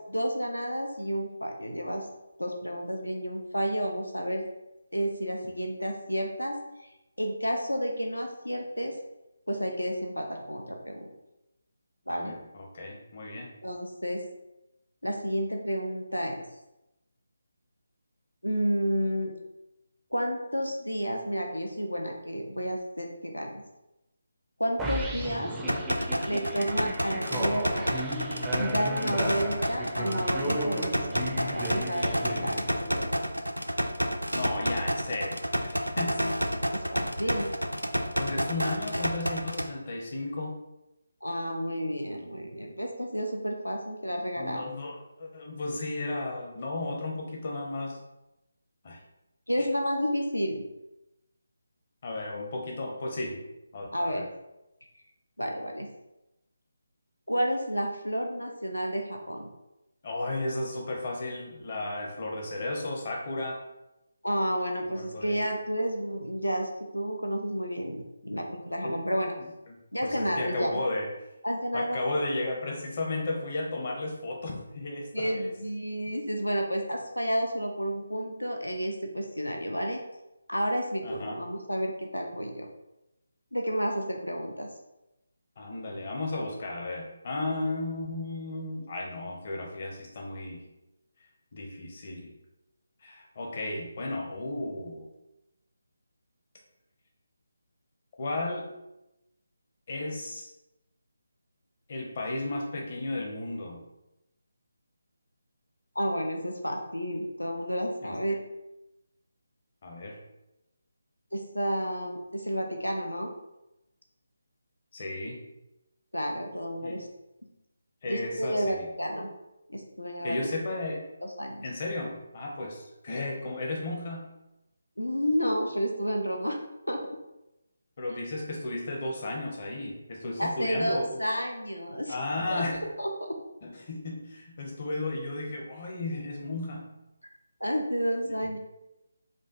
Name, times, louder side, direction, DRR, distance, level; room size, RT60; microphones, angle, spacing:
voice 1, 0.1-2.1 2.4-4.5 4.9-6.5 7.2-8.9 9.5-11.1 12.1-12.4 13.6-14.3 15.0-16.4 18.4-19.3 20.1-23.6 24.6-25.5 26.3-27.9 28.5-32.7 32.9-33.2 36.7-37.5 41.2-44.6 49.5-50.6 53.9-54.3 55.4-55.9 57.3-59.5 64.2-69.3 69.9-70.7 71.4-72.0 75.1-80.0 80.5-82.7 83.5-84.7 106.0-108.4 111.3-113.3 116.1-117.1 118.0-119.3 119.7-120.4 121.2-121.7 125.0-126.6 126.9-127.0 130.4-132.2 132.5-132.6 133.0-133.1 137.6-138.6, equal, 80° left, 3 dB, 0.6 m, -31 dB
voice 2, 12.1-13.5 34.3-36.2 38.2-40.6 44.4-48.0 48.8-49.0 49.6-49.7 52.0-53.4 53.7-54.3 60.0-63.6 64.9-65.4 68.8-69.0 69.4-71.1 71.7-75.5 81.0-81.4 85.6-90.6 91.5-92.3 93.0-95.1 98.2-98.7 99.9-100.5 101.9-103.8 108.0-108.2 109.8-110.2 114.9-115.4 116.8-117.0 118.0-118.9 120.2-121.0 121.6-124.3 128.0-131.2 132.1-132.8 133.6-136.9 138.3-138.4, left 2 dB, 35° left, 0 dB, 0.8 m, -34 dB
sound 1, 24.8-33.1, right 1 dB, 5° right, 0.4 m, -35 dB
sound 2, 25.7-39.7, equal, 90° right, 0.4 m, -30 dB
4.9 x 2.4 x 3.7 m, 0.93 s
figure-of-eight pair, 150°, 0 cm